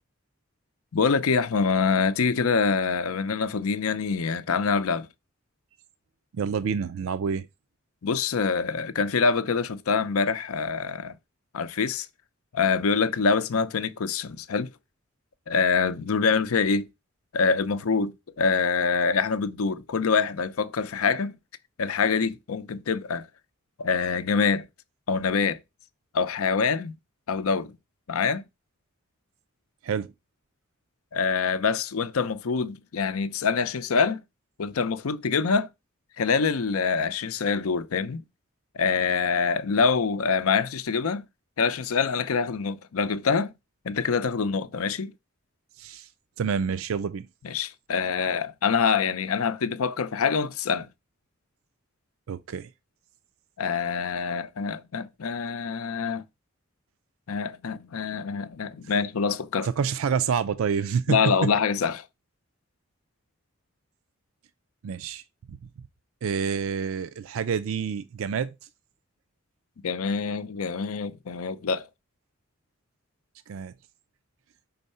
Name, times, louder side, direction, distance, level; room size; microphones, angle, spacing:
voice 1, 0.9-5.1 8.0-11.1 11.5-12.1 12.5-14.7 15.5-16.9 17.3-21.4 21.8-23.3 23.8-24.7 25.1-25.6 26.1-27.0 27.3-27.7 28.1-28.4 31.1-34.2 34.6-35.7 36.2-38.2 38.7-41.3 41.6-43.5 43.8-45.1 47.4-50.9 53.6-56.2 57.3-59.7 61.1-62.1 69.8-71.9, left 5 dB, 90° left, 0.6 m, -25 dB
voice 2, 6.3-7.5 29.8-30.1 45.8-46.1 46.4-47.3 52.3-52.7 59.6-61.5 64.8-65.2 65.5-65.6 66.2-68.6 73.5-73.7, right 6 dB, 75° right, 0.4 m, -28 dB
5.5 x 4.0 x 5.4 m
head